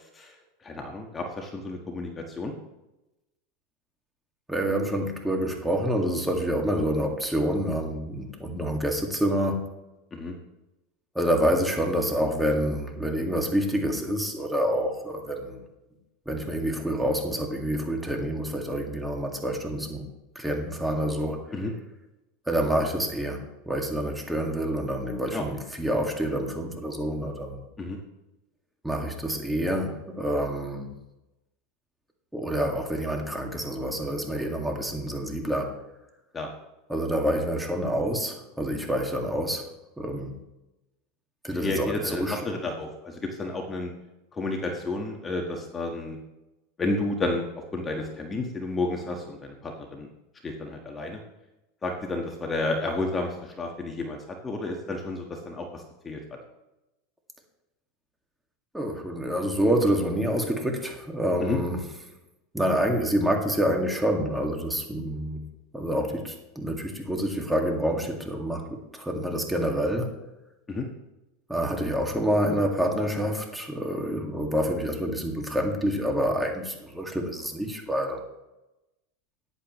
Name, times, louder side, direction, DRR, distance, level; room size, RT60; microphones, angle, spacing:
voice 1, 0.0-2.5 10.1-10.3 21.5-21.7 25.3-25.4 27.8-28.0 36.3-36.5 41.5-43.9 44.3-46.2 46.8-47.4 47.7-50.1 50.4-51.2 51.8-56.2 61.4-61.6 70.7-70.9, left 2 dB, 20° left, 2 dB, 1.5 m, -31 dB
voice 2, 4.5-9.6 11.1-15.6 16.3-20.1 20.4-21.4 22.5-27.6 28.8-30.9 32.3-35.7 36.9-39.6 40.0-40.3 41.4-42.4 58.7-61.8 62.5-65.4 65.7-70.1 71.5-78.2, equal, 5° right, 1 dB, 2.1 m, -27 dB
14.5 x 10.0 x 3.2 m, 0.96 s
supercardioid pair, 120°, 0 cm